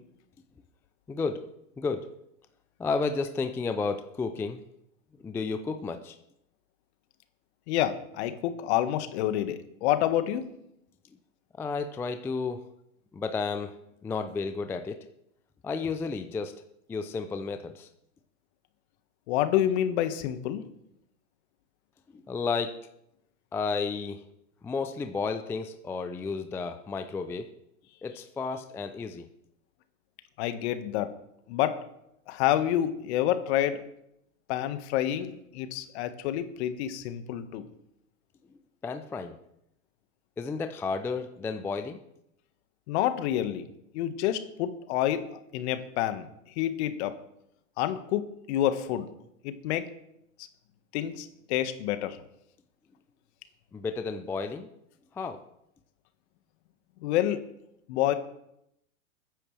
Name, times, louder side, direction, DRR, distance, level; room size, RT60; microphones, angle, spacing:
voice 1, 1.1-1.5 1.8-2.1 2.8-4.6 5.2-6.2 11.5-12.6 13.1-13.8 14.0-15.1 15.6-16.5 16.9-17.9 22.1-22.8 23.5-24.2 24.6-27.5 28.0-29.3 38.8-39.4 40.4-42.0 53.7-54.7 55.1-55.4, left 4 dB, 5° left, 8 dB, 0.4 m, -32 dB
voice 2, 7.7-10.5 19.3-20.6 30.4-31.1 31.5-31.8 32.3-33.8 34.5-37.6 42.9-43.7 43.9-46.3 46.6-47.1 47.8-49.1 49.4-49.9 50.9-52.2 57.0-57.5 57.9-58.1, left 12 dB, 50° left, 9 dB, 1.6 m, -28 dB
21.5 x 10.0 x 3.3 m, 0.79 s
hypercardioid pair, 110°, 42 cm